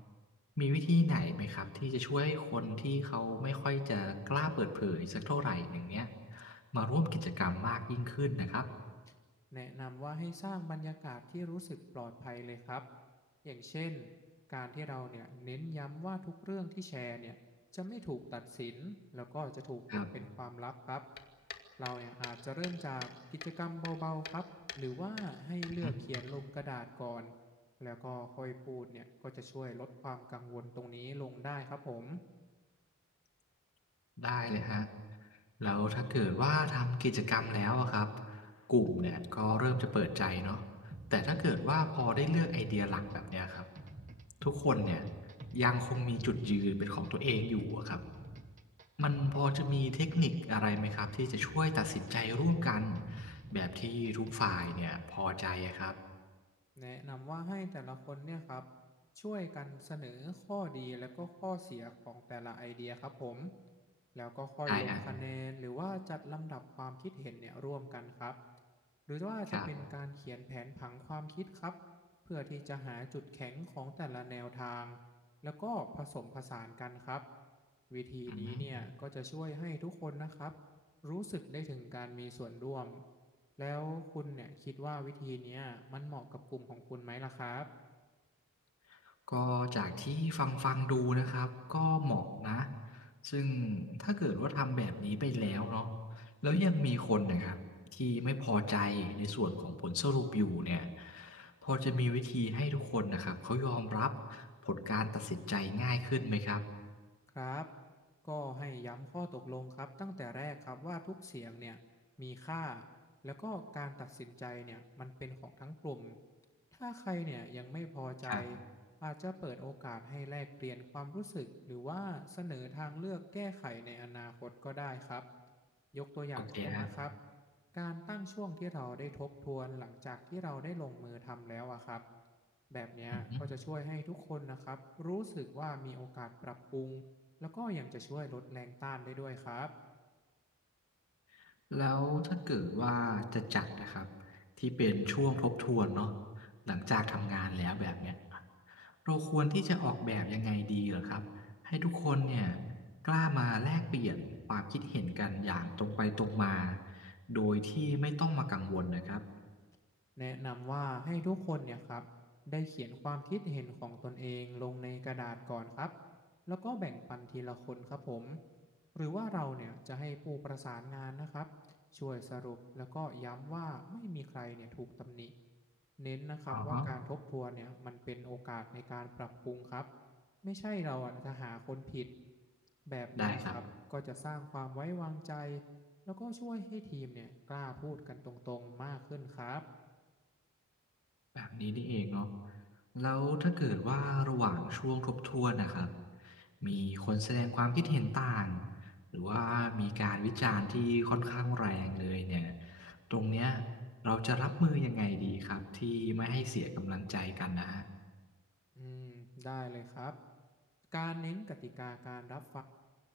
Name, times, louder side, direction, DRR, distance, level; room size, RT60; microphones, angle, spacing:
voice 1, 0.6-8.7 19.9-20.1 25.8-25.9 34.2-34.9 35.6-40.6 41.1-43.6 44.4-45.1 45.5-48.0 49.0-55.9 64.7-65.0 69.5-69.7 78.3-78.6 89.3-97.6 97.9-106.6 118.2-118.4 126.5-126.9 133.1-133.4 141.7-148.4 148.7-152.6 153.0-159.2 176.5-176.9 183.2-183.6 191.3-192.3 192.9-195.9 196.2-203.6 204.0-207.8, left 2 dB, 80° left, 6 dB, 2.5 m, -34 dB
voice 2, 9.5-11.7 11.9-12.8 13.4-14.1 14.5-17.3 17.7-21.0 21.8-24.4 24.7-27.3 27.8-29.0 29.3-32.2 56.8-58.6 59.1-63.5 64.1-68.3 69.1-71.7 72.3-75.0 75.4-77.2 77.9-80.5 81.0-83.0 83.6-86.3 86.5-87.6 107.3-107.6 108.2-111.8 112.2-112.8 113.2-116.2 116.7-118.6 119.0-125.2 125.9-127.1 127.7-132.0 132.7-137.0 137.4-139.7 160.2-162.1 162.5-165.9 166.5-168.4 168.9-171.4 171.9-175.3 176.0-179.8 180.4-182.0 182.9-183.6 183.9-185.6 186.1-189.6 208.8-210.1 210.9-212.6, left 1 dB, 15° left, 5 dB, 1.6 m, -43 dB
sound 1, 21.1-23.2 23.4-24.4 24.7-24.8 25.2-25.3 25.6-26.7, left 7 dB, 45° left, 2.3 m, -46 dB
sound 2, 40.9-54.8, right 1 dB, 35° right, 1.5 m, -49 dB
28.0 x 27.0 x 6.9 m, 1.3 s
head